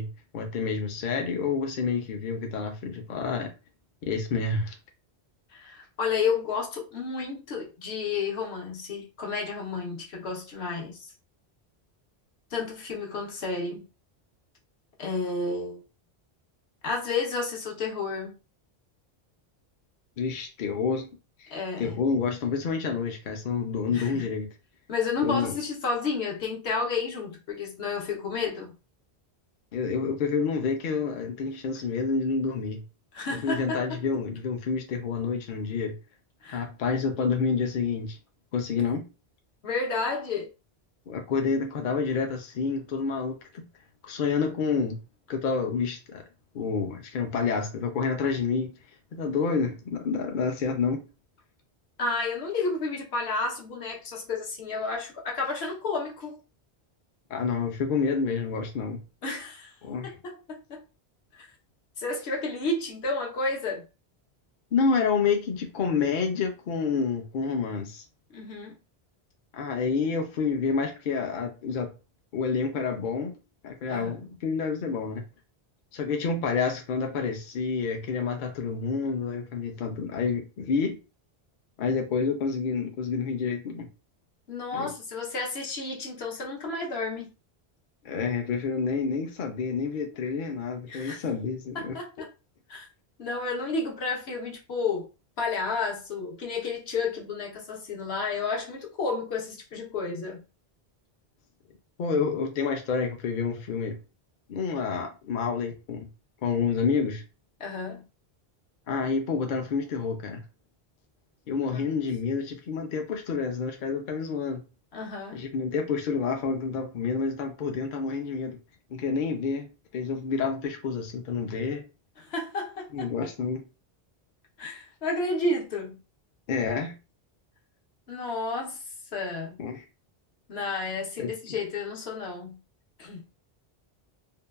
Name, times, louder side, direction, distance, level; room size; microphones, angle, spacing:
voice 1, 0.0-3.5 4.0-4.7 20.2-21.1 21.4-21.5 21.8-24.5 25.2-25.6 29.7-32.8 33.4-36.0 36.5-38.2 38.5-39.1 41.1-43.6 44.0-45.0 45.3-46.2 46.5-48.8 49.1-51.1 57.3-59.0 59.8-60.1 64.7-68.0 69.5-71.9 72.3-73.4 73.6-75.2 75.9-81.0 81.8-83.9 84.7-84.9 88.0-92.0 102.0-104.0 104.5-106.1 106.4-107.2 108.9-110.4 111.5-114.6 115.3-118.6 118.9-121.8 122.9-123.6 126.5-126.9 129.6-129.8 131.2-131.3, left 5 dB, 60° left, 0.6 m, -28 dB
voice 2, 5.5-11.1 12.5-13.9 15.0-15.8 16.8-18.3 21.5-22.0 23.9-24.3 24.9-28.7 33.1-33.8 36.4-36.7 39.6-40.5 52.0-56.4 59.2-59.7 60.0-60.8 61.3-61.5 62.0-63.9 68.3-68.8 73.9-74.2 84.5-87.3 90.9-91.2 91.7-92.3 92.7-92.9 93.2-95.1 95.4-100.4 107.6-108.0 111.7-111.8 114.9-115.4 122.3-123.1 124.6-126.0 128.1-128.8 129.1-129.6 130.5-132.6 133.0-133.2, left 4 dB, 75° left, 1.0 m, -31 dB
2.7 x 2.2 x 2.3 m
omnidirectional pair, 1.1 m